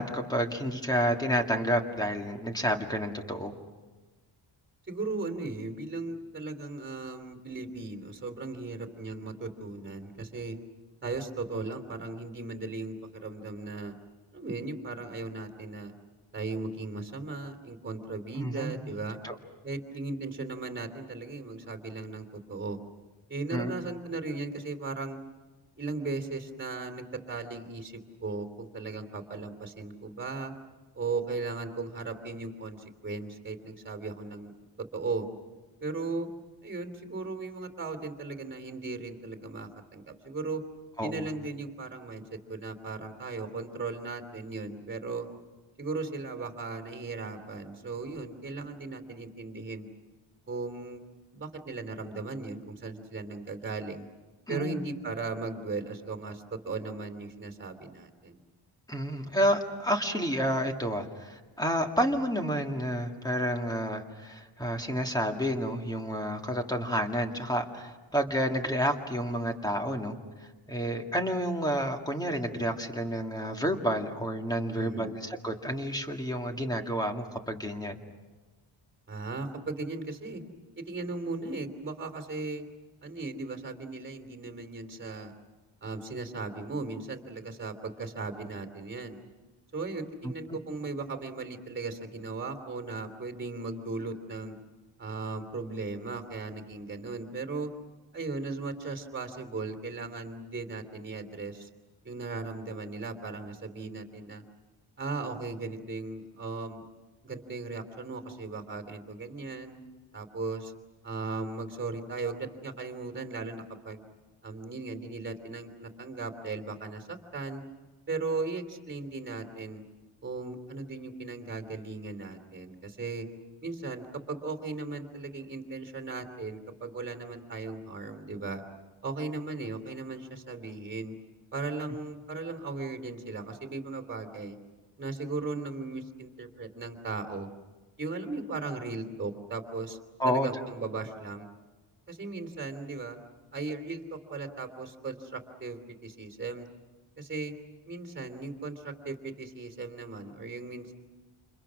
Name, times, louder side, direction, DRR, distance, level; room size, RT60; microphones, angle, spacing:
voice 1, 0.0-3.5 18.4-18.8 19.2-19.4 23.5-23.7 41.0-41.3 54.5-54.8 58.9-70.2 70.7-78.0 90.2-90.3 140.2-140.5, equal, 10° left, 3 dB, 2.2 m, -30 dB
voice 2, 4.9-10.6 11.0-14.0 14.3-15.9 16.3-19.2 19.6-22.8 23.3-25.2 25.8-30.5 30.9-34.5 34.8-35.3 35.8-36.3 36.6-40.6 41.0-42.2 42.5-45.3 45.8-49.9 50.5-51.0 51.3-54.1 54.5-58.4 74.8-75.1 79.1-80.4 80.8-82.7 83.0-85.3 85.8-89.2 89.7-94.6 95.0-97.7 98.1-101.7 102.0-104.4 105.0-106.8 107.2-109.8 110.1-110.7 111.0-114.0 114.4-117.6 118.1-119.8 120.2-123.3 123.6-128.6 129.0-131.1 131.5-134.6 135.0-137.5 138.0-140.0 140.2-141.5 142.1-143.2 143.5-146.7 147.2-147.5 147.9-150.9, right 3 dB, 25° right, 6 dB, 3.0 m, -37 dB
29.5 x 27.5 x 6.2 m, 1.3 s
wide cardioid pair, 145°, 49 cm